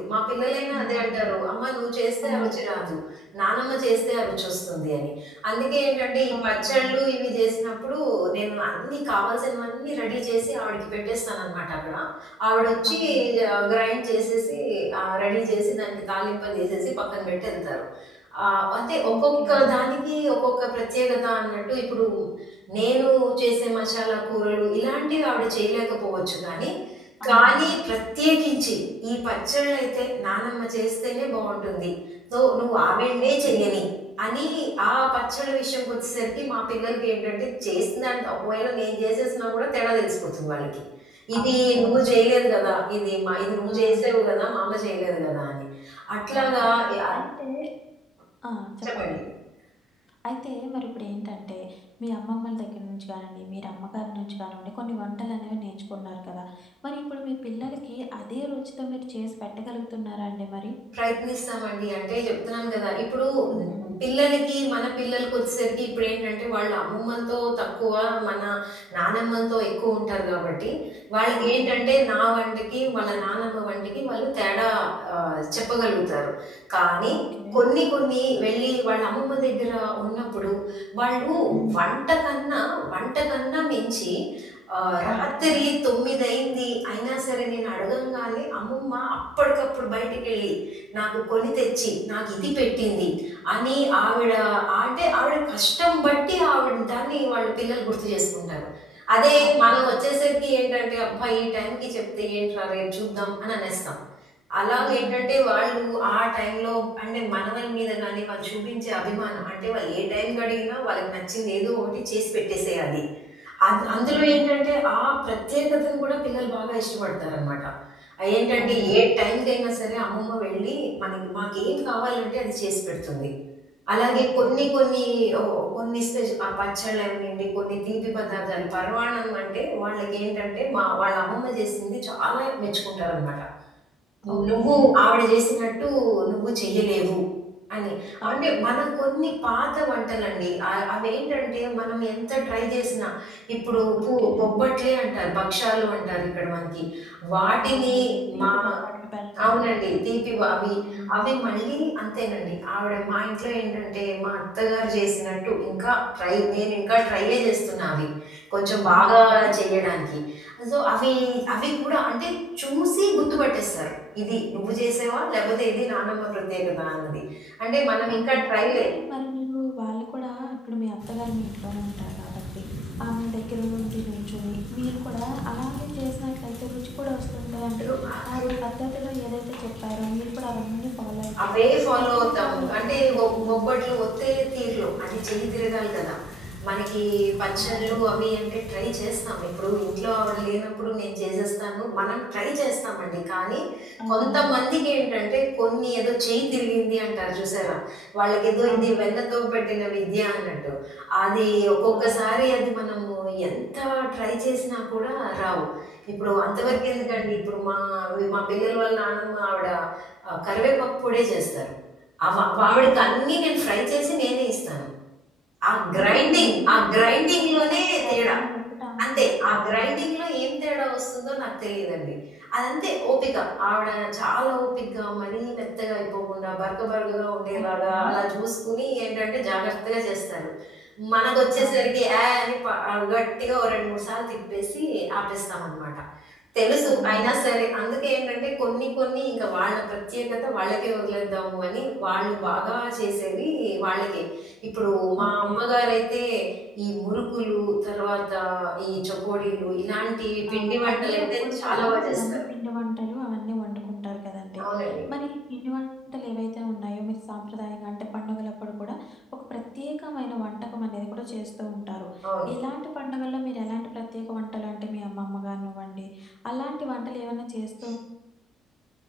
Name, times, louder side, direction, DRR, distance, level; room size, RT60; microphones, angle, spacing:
voice 1, 0.0-3.0 3.3-16.8 17.1-22.3 22.7-26.7 27.2-31.9 32.3-33.8 34.2-40.7 41.3-47.2 49.0-49.2 60.9-70.8 71.1-77.2 77.5-98.7 98.9-103.9 104.5-113.0 113.3-117.7 118.0-123.3 123.9-133.5 134.2-137.2 137.7-148.8 149.4-168.9 177.8-178.5 181.4-205.9 206.2-211.6 212.2-214.8 215.6-218.4 219.0-235.9 236.5-246.5 246.7-252.2 254.6-255.0 262.2-262.5, right 2 dB, 85° right, -5 dB, 0.9 m, -24 dB
voice 2, 0.7-1.3 2.2-2.6 6.3-7.0 12.9-13.3 19.0-19.7 27.2-27.8 33.2-33.7 41.3-42.0 43.6-44.0 46.3-46.5 47.1-47.7 48.4-49.2 50.2-60.7 63.5-64.0 71.4-71.7 77.1-77.6 81.5-81.8 85.0-85.7 99.4-100.0 104.8-105.2 113.8-114.5 118.6-119.0 124.1-124.5 134.3-134.9 138.2-138.4 144.0-144.5 147.6-150.0 150.8-151.2 158.9-159.5 168.1-181.6 182.2-183.6 187.5-187.8 194.0-194.4 198.7-199.0 201.8-202.3 206.7-207.3 212.6-213.1 215.9-219.9 227.5-228.2 231.6-231.8 236.9-237.2 245.2-245.7 250.5-259.2 259.5-267.9, left 1 dB, 20° left, 2 dB, 0.3 m, -33 dB
sound 1, 171.0-190.5, left 1 dB, 50° left, 0.7 m, -39 dB
2.4 x 2.0 x 2.5 m, 0.93 s
cardioid pair, 145°, 0 cm